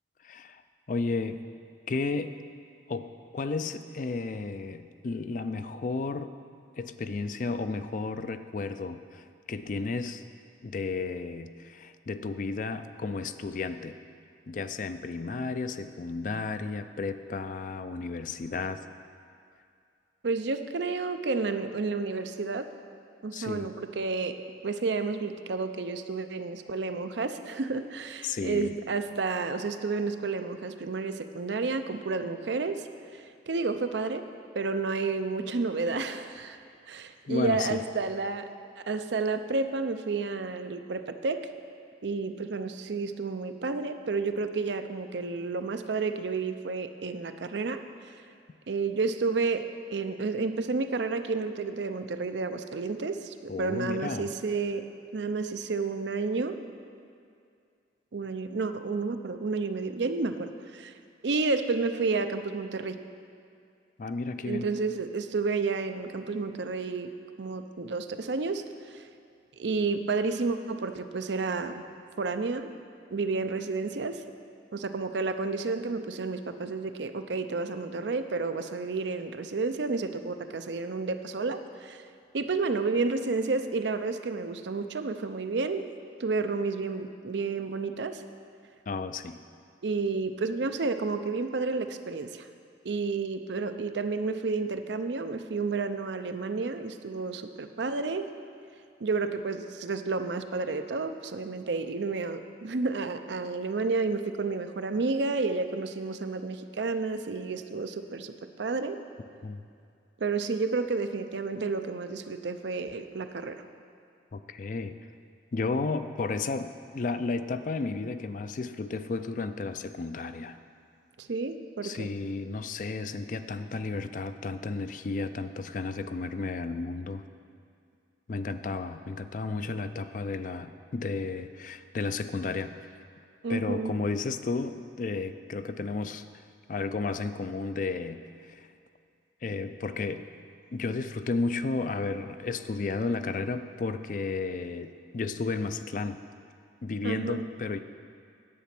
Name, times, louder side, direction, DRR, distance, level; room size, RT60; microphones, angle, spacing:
voice 1, 0.2-0.6 0.9-1.4 1.9-2.4 2.9-6.3 6.8-10.2 10.6-14.0 14.5-18.8 23.3-23.7 28.2-28.8 37.3-37.8 53.5-54.3 64.0-64.7 88.9-89.4 109.4-109.6 114.3-115.0 115.5-120.6 121.8-127.2 128.3-132.7 133.5-136.3 136.7-138.7 139.4-140.2 140.7-146.2 146.8-147.8, left 3 dB, 45° left, 10 dB, 0.4 m, -33 dB
voice 2, 20.2-22.7 23.2-24.4 24.6-32.9 33.1-34.2 34.5-36.6 36.9-38.5 38.9-41.5 42.0-47.8 48.7-56.6 58.1-60.9 61.2-63.0 64.4-67.1 67.4-69.0 69.6-71.8 72.2-72.7 73.1-74.2 74.7-82.0 82.3-85.9 86.2-88.2 89.8-92.5 92.8-98.3 99.0-109.0 110.2-113.6 121.2-122.1 133.4-133.9 147.0-147.4, right 4 dB, 75° right, 9 dB, 0.6 m, -31 dB
10.0 x 8.4 x 6.0 m, 2.4 s
head